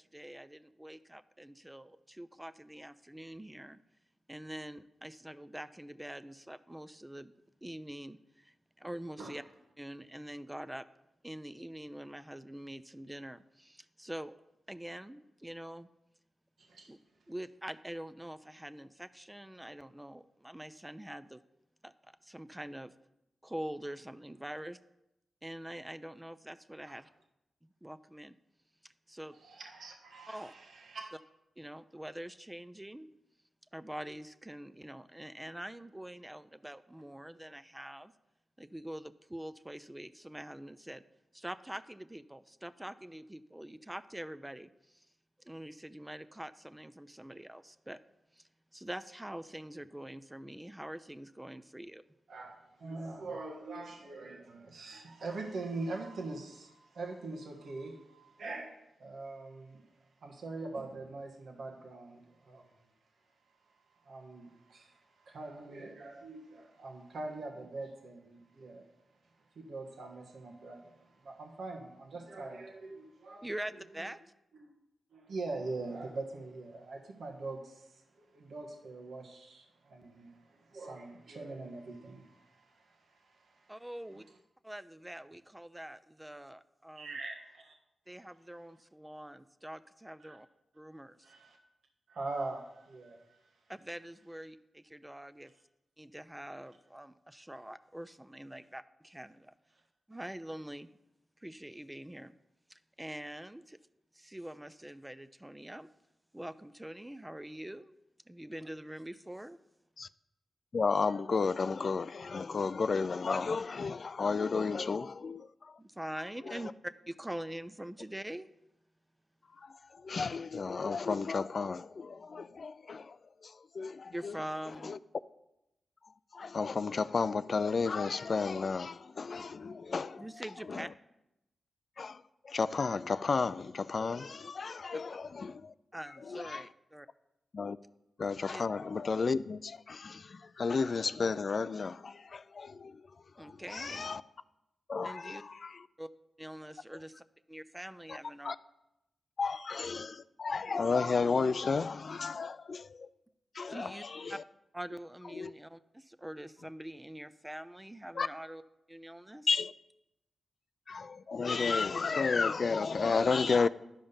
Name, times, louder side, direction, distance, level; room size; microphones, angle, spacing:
voice 1, 0.0-3.8 4.3-7.3 7.6-9.4 9.8-10.9 11.2-14.3 14.7-15.9 16.9-17.0 17.3-21.4 21.8-22.9 23.4-24.8 25.4-27.1 27.8-28.4 28.8-29.4 30.3-30.5 31.6-33.1 33.7-38.1 38.6-41.0 41.3-45.1 45.4-48.0 48.3-48.4 48.7-52.0 73.4-74.2 83.7-84.2 84.6-87.2 88.1-90.5 90.7-91.3 93.7-95.5 96.0-99.5 100.1-100.9 101.4-102.3 102.7-103.8 104.1-105.9 106.3-107.9 108.3-109.6 115.8-118.5 124.1-124.9 130.2-130.9 135.9-137.1 138.5-138.6 143.4-144.1 145.0-145.4 146.0-146.1 146.4-148.5 153.7-154.0 154.3-154.4 154.7-158.6 158.9-159.5, right 1 dB, 15° right, 0.5 m, -44 dB
voice 2, 16.6-16.9 26.8-27.0 29.4-31.1 52.3-62.8 63.5-63.6 63.9-68.9 69.5-73.7 74.6-74.7 75.1-83.8 86.9-87.7 90.2-90.4 91.2-91.6 92.1-93.5 95.4-95.5, right 3 dB, 75° right, 1.4 m, -43 dB
voice 3, 110.7-115.7 116.5-116.6 119.6-123.2 123.4-124.4 124.8-125.0 126.3-130.3 130.7-130.9 132.0-135.7 136.3-136.6 137.5-137.8 138.2-143.0 143.4-144.2 144.9-145.8 148.1-148.2 148.4-148.6 149.4-153.1 153.5-154.4 155.3-155.5 158.2-158.3 159.5-159.7 160.9-163.7, left 4 dB, 60° left, 0.3 m, -32 dB
11.5 x 5.2 x 5.6 m
supercardioid pair, 40°, 0 cm